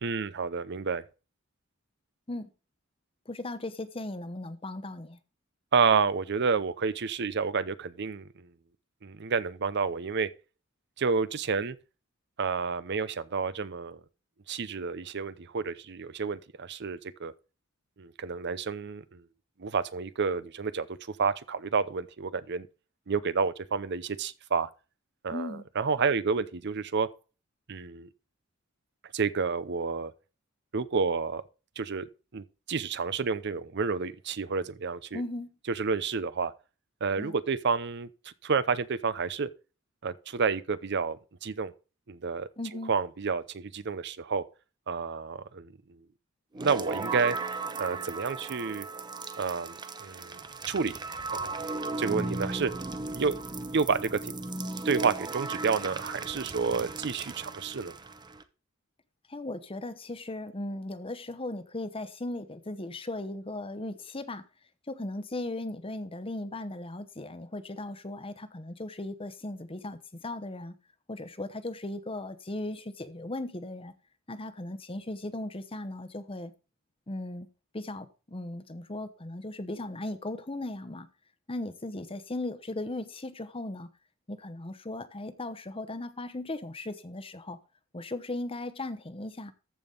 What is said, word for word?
嗯，好的，明白。嗯，不知道这些建议能不能帮到你？啊，我觉得我可以去试一下，我感觉肯定，嗯嗯，应该能帮到我。因为就之前，啊，没有想到这么细致的一些问题，或者是有些问题啊，是这个，嗯，可能男生，嗯，无法从一个女生的角度出发去考虑到的问题，我感觉你有给到我这方面的一些启发。呃，嗯。然后还有一个问题就是说，嗯，这个我如果就是，嗯，即使尝试了用这种温柔的语气或者怎么样去嗯哼。就事论事的话，呃，如果对。对方突突然发现对方还是，呃，处在一个比较激动的嗯哼。情况，比较情绪激动的时候，呃，嗯嗯，那我应该，呃，怎么样去，呃，嗯，处理，呃，这个问题呢？是又又把这个对对话给终止掉呢？还是说继续尝试呢？诶，我觉得其实，嗯，有的时候你可以在心里给自己设一个预期吧。就可能基于你对你的另一半的了解，你会知道说，诶，他可能就是一个性子比较急躁的人，或者说他就是一个急于去解决问题的人。那他可能情绪激动之下呢，就会，嗯，比较嗯，怎么说，可能就是比较难以沟通那样嘛。那你自己在心里有这个预期之后呢，你可能说，诶，到时候当他发生这种事情的时候，我是不是应该暂停一下？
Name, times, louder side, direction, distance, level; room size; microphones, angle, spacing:
voice 1, 0.0-1.0 5.7-8.5 9.0-10.3 11.0-11.8 12.4-14.0 14.5-17.3 18.0-19.2 19.6-22.7 23.1-24.7 25.2-27.1 27.7-28.1 29.1-30.1 30.7-31.4 31.8-32.1 32.3-35.2 35.8-36.5 37.0-39.5 40.0-41.7 42.1-42.5 42.9-44.4 44.9-45.7 46.6-47.4 47.8-48.9 49.4-50.4 50.7-50.9 51.3-51.5 52.0-52.7 53.1-53.4 53.7-54.3 54.8-57.9, right 5 dB, 55° right, 0.6 m, -30 dB
voice 2, 3.3-5.2 25.3-25.6 35.1-35.5 37.2-37.4 42.6-42.9 52.0-52.4 59.3-64.5 64.9-70.8 71.1-73.9 74.3-76.5 77.1-77.5 77.7-81.1 81.5-83.9 84.3-87.6 87.9-89.5, left 2 dB, 25° left, 0.9 m, -37 dB
sound 1, 46.5-58.4, right 3 dB, 20° right, 0.9 m, -36 dB
14.0 x 5.4 x 3.9 m
head